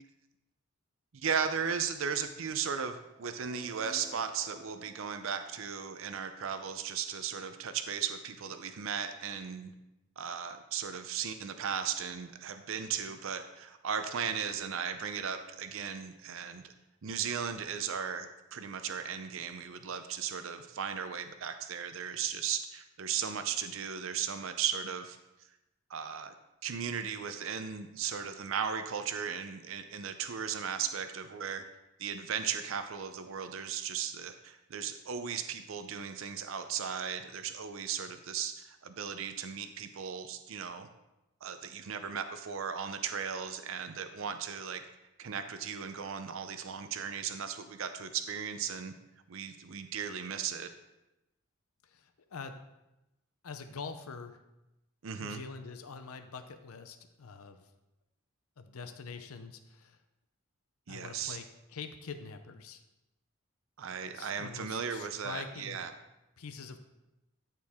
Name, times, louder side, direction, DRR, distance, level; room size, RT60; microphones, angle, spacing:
voice 1, 1.1-9.7 10.2-16.7 17.0-25.2 25.9-26.3 26.6-31.6 32.0-40.9 41.4-44.8 45.2-48.9 49.3-50.7 55.0-55.4 60.9-61.4 63.8-65.9, right 7 dB, 60° right, 8 dB, 0.5 m, -36 dB
sound 1, 2.8-6.9, right 2 dB, 20° right, 0.6 m, -55 dB
voice 2, 51.8-52.5 53.4-54.4 55.2-57.7 58.6-60.0 60.9-62.8 64.0-65.9 66.4-66.8, left 5 dB, 75° left, 8 dB, 0.6 m, -45 dB
13.0 x 4.5 x 3.5 m, 0.95 s
head